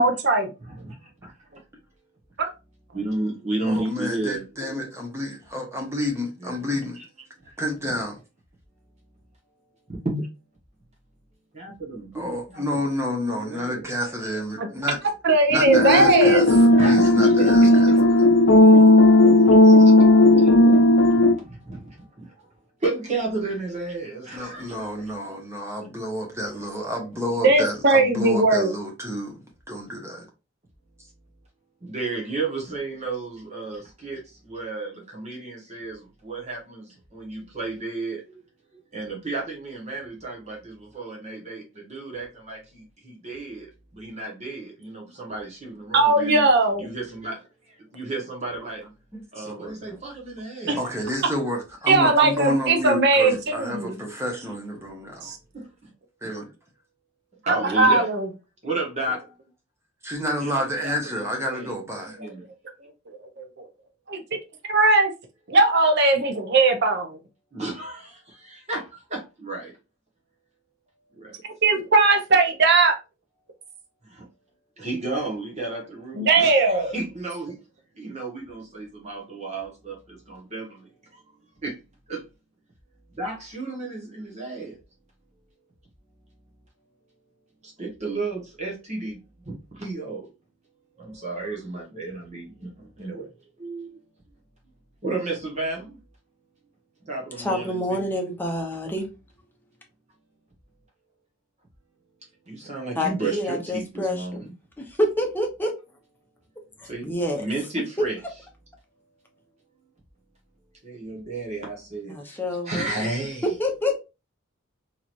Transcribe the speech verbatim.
I'll try it. We don't. We don't. Oh man, that, damn it! I'm bleeding. Oh, I'm bleeding. I'm bleeding. Pimp down. Oh no no no! Not a catheter. Not. Not the ass. Please, not the ass catheter. Put the catheter in his ass. No no no no! I'll blow up that little. I'll blow up That's that. I'll blow up that little tube. Don't do that. Derek, you ever seen those uh, skits where the comedian says what happens when you play dead? And the I think me and Vanity talked about this before, and they, they the dude acting like he he dead, but he not dead. You know, somebody shooting the room. Oh yo! You hear somebody, you hear somebody like, uh, what do you say? Fuck him in the ass. Okay, this still works. I'm yeah, not, like I'm a, it's amazing. I have a professional in the room now. They oh, yeah. What up, Doc? She's not allowed to answer. I gotta go. Bye. Your old ass needs some headphones. Right. Right. His prostate, Doc. He gone. We got out the room. Damn. He know. He know we gonna say some out the wild stuff. That's gonna definitely. Doc, shoot him in his in his ass. Stick the little S T D. P-hole. I'm sorry, it's Monday and I be, you know, anyway. What up, Miss Savannah? Top of the Top morning, of the morning everybody. You sound like I you brushed did, your I teeth just brushed them. See? Yes. Minty fresh. Tell your daddy I said, I sure will. Hey.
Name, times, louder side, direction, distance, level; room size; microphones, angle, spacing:
voice 1, 0.0-0.5 2.4-2.5 15.2-16.4 27.4-28.7 45.9-46.9 50.7-50.8 51.9-53.9 55.2-55.4 57.5-58.3 63.1-63.7 64.1-64.2 64.6-65.1 65.5-67.2 71.6-72.9 76.2-76.9, right 3 dB, 55° right, 0.7 m, -19 dB
voice 2, 0.6-1.3 2.9-4.4 6.4-6.6 7.0-7.1 7.4-7.5 7.9-8.0 9.9-10.2 11.5-12.6 13.3-13.9 16.6-18.0 18.6-18.8 19.2-19.9 20.3-20.8 21.1-22.5 22.8-24.9 31.9-38.4 38.9-46.5 46.8-48.8 49.3-50.9 55.2-55.9 57.5-58.1 58.6-59.3 60.4-61.7 62.2-62.4 67.5-69.8 71.2-71.4 74.0-74.3 74.8-77.6 77.9-81.2 81.6-81.8 82.1-82.2 83.1-84.8 87.6-90.3 91.0-93.3 93.6-93.9 95.0-96.0 97.1-98.1 102.5-104.5 106.8-108.2 110.8-113.5, right 2 dB, 35° right, 1.3 m, -33 dB
voice 3, 3.7-7.0 7.6-8.2 12.1-15.0 15.5-18.3 24.3-30.3 49.1-50.0 50.8-55.3 56.2-56.5 60.0-62.2, equal, 15° right, 1.1 m, -29 dB
sound 1, 15.7-21.3, left 1 dB, 80° left, 0.7 m, -14 dB
voice 4, 97.4-99.0 103.0-104.5 105.0-105.7 107.0-107.4 108.0-108.1 112.1-112.9 113.4-114.0, left 1 dB, 10° left, 0.9 m, -27 dB
3.9 x 3.0 x 2.5 m
head